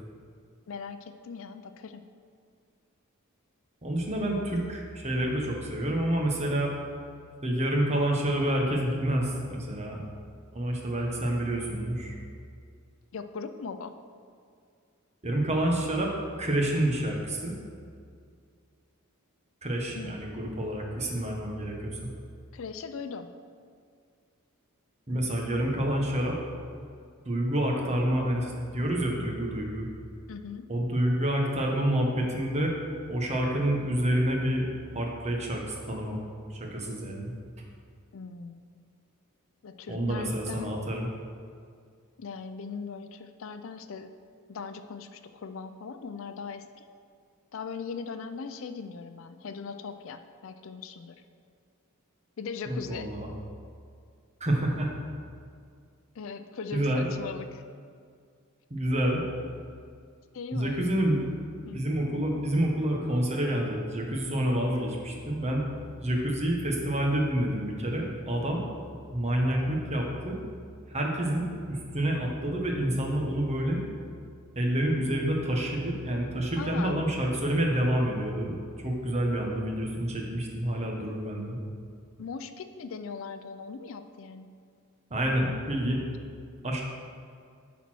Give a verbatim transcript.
Merak ettim ya, bakarım. Onun dışında ben Türk şeylerini de çok seviyorum ama mesela işte yarım kalan şarabı herkes bilmez mesela. Ama işte belki sen biliyorsundur. Yok, grup mu bu? Yarım kalan şarap Crash'in bir şarkısı. Crash yani grup olarak isim vermem gerekiyorsa. Crash'i duydum. Mesela yarım kalan şarap duygu aktarma hani diyoruz ya duygu duygu. Hı hı. O duygu aktarma muhabbetinde o şarkının üzerine bir heartbreak şarkısı tanımam. Şakasız yani. Hmm. Ve Onu da mesela sana Türklerden, atarım. yani benim böyle Türklerden işte daha önce konuşmuştuk, Kurban falan, onlar daha eski. Daha böyle yeni dönemden şey dinliyorum ben. Hedonotopya. Belki duymuşsundur. Bir de Yok Jacuzzi. valla. Evet, koca bir Güzel. saçmalık. Güzel. Şey var. Jacuzzi'nin Hı. bizim okula bizim okula konsere geldi. Jacuzzi sonra vazgeçmişti. Ben Jacuzzi'yi festivalde dinledim bir kere. Adam manyaklık yaptı. Herkesin üstüne atladı ve insanlar onu böyle ellerin üzerinde taşıdı. Yani taşırken de Aa, adam şarkı söylemeye devam ediyordu. Çok güzel bir andı. Videosunu çekmiştim. Hala durur bende. mosh pit mi deniyorlardı ona? Onu mu yaptı yani? Aynen. Bildiğin aşk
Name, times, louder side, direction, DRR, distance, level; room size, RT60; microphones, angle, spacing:
voice 1, 0.7-2.0 13.1-13.9 19.9-20.2 22.5-23.3 30.3-30.7 38.1-38.6 39.6-40.7 42.2-44.1 44.5-46.9 47.5-51.1 52.4-53.1 56.2-57.6 60.3-60.8 61.7-61.8 76.6-77.0 82.2-84.5, left 5 dB, 65° left, 9 dB, 0.4 m, -39 dB
voice 2, 3.8-6.7 7.4-10.0 10.5-12.2 15.2-16.1 16.4-17.6 19.6-22.1 25.1-26.4 27.2-29.9 30.7-32.7 33.1-34.7 34.9-36.2 36.5-37.3 39.9-41.1 52.7-53.3 54.4-54.9 56.7-57.1 58.7-59.2 60.5-61.3 61.7-65.7 66.0-68.6 69.1-70.4 70.9-73.8 74.5-78.6 78.8-81.6 85.1-86.0 86.6-86.8, right 1 dB, 30° right, 0 dB, 1.3 m, -28 dB
10.0 x 4.1 x 6.2 m, 2.2 s
head